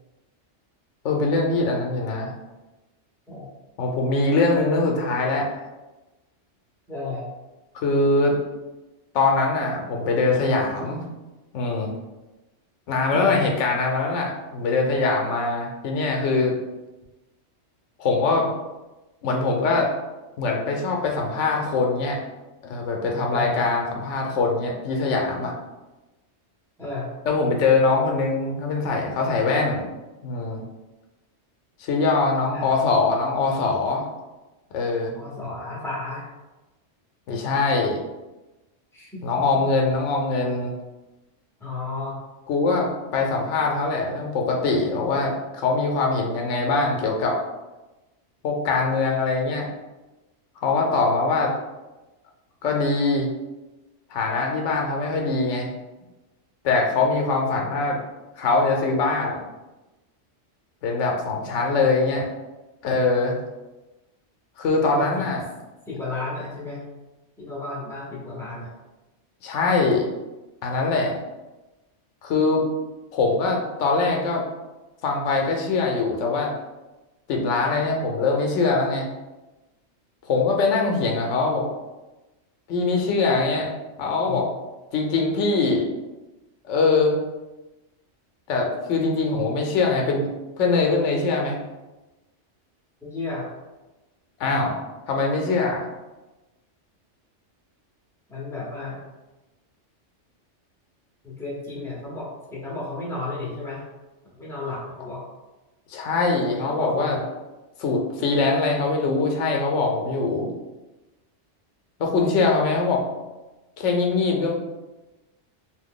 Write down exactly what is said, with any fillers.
เออเป็นเรื่องที่อันนั้นอยู่นะอ๋อผมมีเรื่องหนึ่งเรื่องสุดท้ายแล้วเรื่องอะไรคือตอนนั้นอ่ะผมไปเดินสยามอืมนานมาแล้วนะเหตุการณ์นานมาแล้วน่ะผมไปเดินสยามมาทีเนี้ยคือผมก็เหมือนผมก็เหมือนไปชอบไปสัมภาษณ์คนเนี้ยเออแบบไปทำรายการสัมภาษณ์คนเนี้ยที่สยามอ่ะเออแล้วผมไปเจอน้องคนนึงเขาเป็นใส่เขาใส่แว่นอืมชื่อย่อน้องอสอน้องอสอเออมสอาสาไม่ใช่น้องออมเงินน้องออมเงินอ๋อกูก็ไปสัมภาษณ์เขาแหละเรื่องปกติบอกว่าเขามีความเห็นยังไงบ้างเกี่ยวกับพวกการเมืองอะไรเงี้ยเขาก็ตอบมาว่าก็ดีฐานะที่บ้านเขาไม่ค่อยดีไงแต่เขามีความฝันว่าเขาจะซื้อบ้านเป็นแบบสองชั้นเลยเงี้ยเออคือตอนนั้นน่ะสิบกว่าล้านเลยใช่ไหมที่ประมาณบ้านสิบกว่าล้านอะใช่อันนั้นแหละคือผมก็ตอนแรกก็ฟังไปก็เชื่ออยู่แต่ว่าสิบล้านอะไรเนี่ยผมเริ่มไม่เชื่อแล้วไงผมก็ไปนั่งเถียงกับเขาบอกพี่ไม่เชื่อเงี้ยเขาบอกจริงๆพี่เออแต่คือจริงๆผมไม่เชื่อไงเป็นเพื่อนเนยเพื่อนเนยเชื่อไหมไม่เชื่ออ้าวทำไมไม่เชื่อมันแบบว่ามันเกินจริงเนี่ยเขาบอกเห็นเขาบอกเขาไม่นอนเลยนี่ใช่ไหมไม่นอนหลับเขาบอกใช่เขาบอกว่าสูตรฟรีแลนซ์อะไรเขาไม่รู้ใช่เขาบอกผมอยู่แล้วคุณเชื่อเขาไหมเขาบอกแค่งีบๆก็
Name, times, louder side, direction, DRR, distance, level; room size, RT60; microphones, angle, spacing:
voice 1, 1.0-2.3 3.8-5.5 7.7-8.4 9.1-11.1 11.5-11.9 12.9-16.6 18.0-18.5 19.2-19.9 20.4-22.2 22.6-25.5 27.3-29.9 30.2-30.6 31.8-34.0 34.7-35.1 37.3-38.0 39.2-40.7 42.5-47.4 48.4-49.7 50.6-51.5 52.6-53.3 54.1-55.7 56.6-58.0 58.4-59.4 60.8-62.3 62.8-63.4 64.6-65.4 69.4-70.0 70.6-71.2 72.2-72.6 73.1-74.4 75.0-76.5 77.3-79.1 80.2-81.6 82.7-83.7 84.0-84.5 84.9-85.9 86.6-87.2 88.5-90.3 90.6-91.6 94.4-94.8 95.1-95.9 105.9-107.2 107.8-110.5 112.0-113.0 113.8-114.5, left 3 dB, 80° left, 0 dB, 0.9 m, -22 dB
voice 2, 6.9-7.3 13.1-13.4 23.3-23.6 26.8-27.1 32.5-32.8 35.1-36.3 38.9-39.4 41.6-42.2 61.8-62.0 64.8-65.2 65.9-66.8 67.4-68.7 84.3-84.4 93.0-93.5 98.3-99.0 101.2-103.8 104.3-105.2 106.5-107.2, left 3 dB, ahead, -7 dB, 0.8 m, -33 dB
2.8 x 2.1 x 3.6 m, 1.1 s
omnidirectional pair, 1.2 m